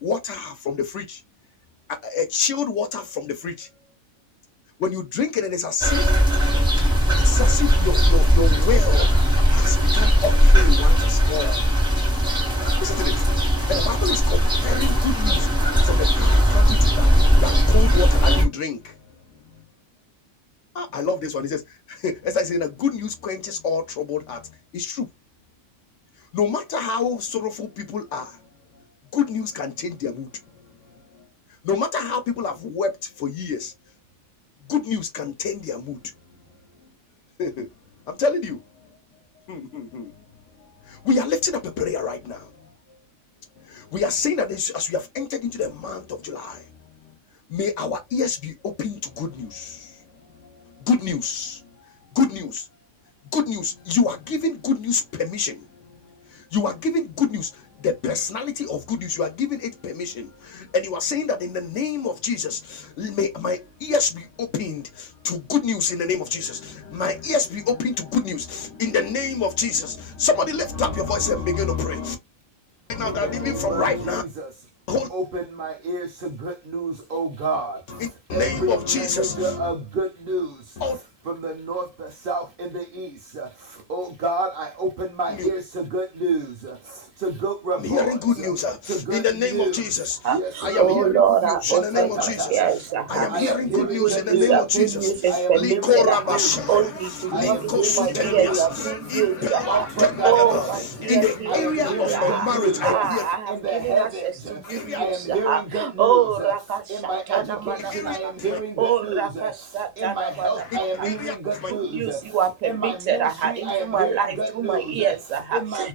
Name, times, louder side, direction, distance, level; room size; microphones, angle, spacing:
voice 1, 0.0-1.2 1.9-3.7 4.8-6.1 7.2-12.0 12.8-19.0 19.3-19.6 20.7-25.1 26.2-28.5 28.7-28.8 29.1-31.2 31.6-33.7 34.6-36.4 36.8-36.9 37.4-37.7 38.0-38.9 39.5-43.0 43.6-47.1 47.5-52.7 53.3-72.2 72.9-74.2 74.9-75.1 77.9-79.7 80.8-81.0 85.3-85.5 87.8-90.2 90.6-92.6 93.1-103.2 104.6-105.0 107.8-108.6 110.6-111.7, left 5 dB, 70° left, 0.9 m, -26 dB
sound 1, 5.8-18.5, equal, 5° right, 0.5 m, -18 dB
voice 2, 73.0-74.5 75.1-78.0 78.3-80.6 81.3-88.1 88.4-88.5 88.9-89.7 90.3-90.9 91.7-92.6 93.3-94.5 95.3-96.5 97.3-98.9 99.4-100.8 101.5-103.0 103.5-106.5 106.9-112.4 112.6-115.1 115.5-115.9, right 3 dB, 55° right, 0.7 m, -28 dB
voice 3, 90.2-96.2 96.7-99.9 100.2-102.5 102.8-108.3 108.8-110.6 111.0-111.1 111.7-115.9, right 9 dB, 75° right, 1.0 m, -24 dB
2.5 x 2.2 x 2.2 m
omnidirectional pair, 1.4 m